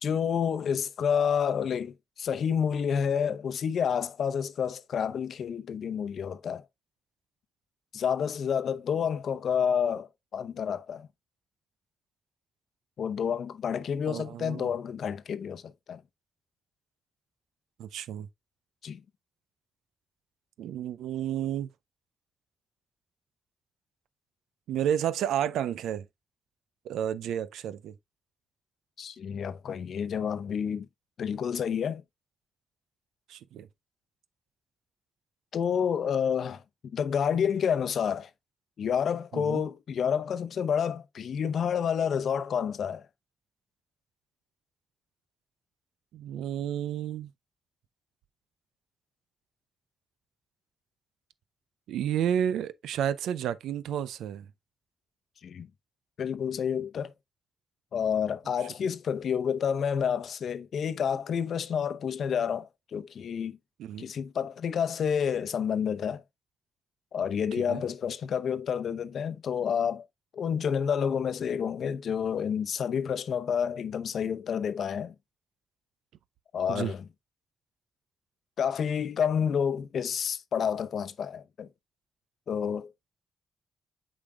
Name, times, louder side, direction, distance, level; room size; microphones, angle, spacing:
voice 1, 0.0-6.6 7.9-11.1 13.0-16.0 18.8-19.0 29.0-30.9 31.2-32.0 35.5-38.3 38.8-43.1 55.4-55.7 56.2-57.1 57.9-63.6 64.0-66.2 67.1-70.0 70.3-75.1 76.5-77.0 78.6-81.7 82.5-82.9, left 7 dB, 70° left, 0.7 m, -29 dB
voice 2, 14.1-14.7 17.8-18.3 20.6-21.7 24.7-26.1 26.9-27.9 33.3-33.7 39.3-39.6 46.1-47.3 51.9-54.5 63.8-64.1 67.6-67.8 76.7-76.9, right 10 dB, 90° right, 0.4 m, -31 dB
8.5 x 5.2 x 2.3 m
cardioid pair, 60°, 0 cm